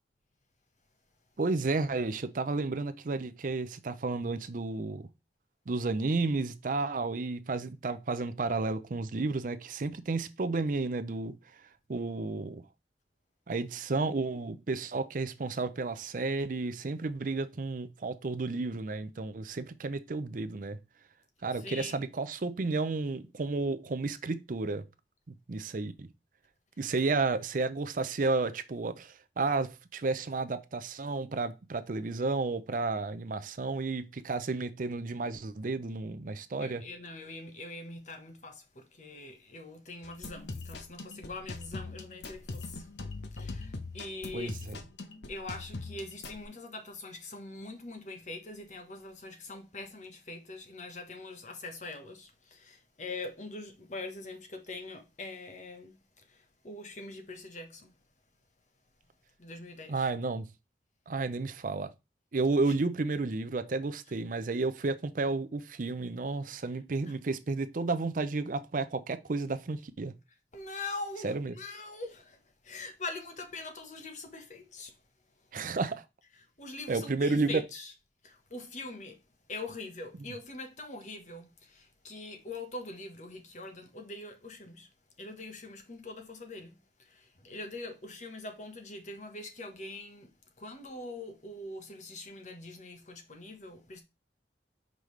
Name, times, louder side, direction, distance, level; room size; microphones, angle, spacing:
voice 1, 1.4-5.1 5.7-11.3 11.9-12.6 13.5-20.8 21.4-24.8 25.5-26.1 26.8-36.8 44.3-44.8 59.9-60.5 61.1-61.9 62.3-70.1 71.2-71.5 75.5-76.0 76.9-77.6, right 3 dB, 50° right, 0.5 m, -32 dB
voice 2, 21.6-22.0 36.6-42.9 43.3-44.6 45.3-56.0 56.3-57.9 59.4-60.1 67.0-67.2 70.5-74.9 76.6-77.9 78.2-79.2 79.5-84.9 85.2-90.3 90.6-94.0, left 2 dB, 40° left, 1.2 m, -43 dB
sound 1, 40.0-46.4, left 3 dB, 70° left, 0.9 m, -42 dB
6.3 x 5.3 x 3.2 m
head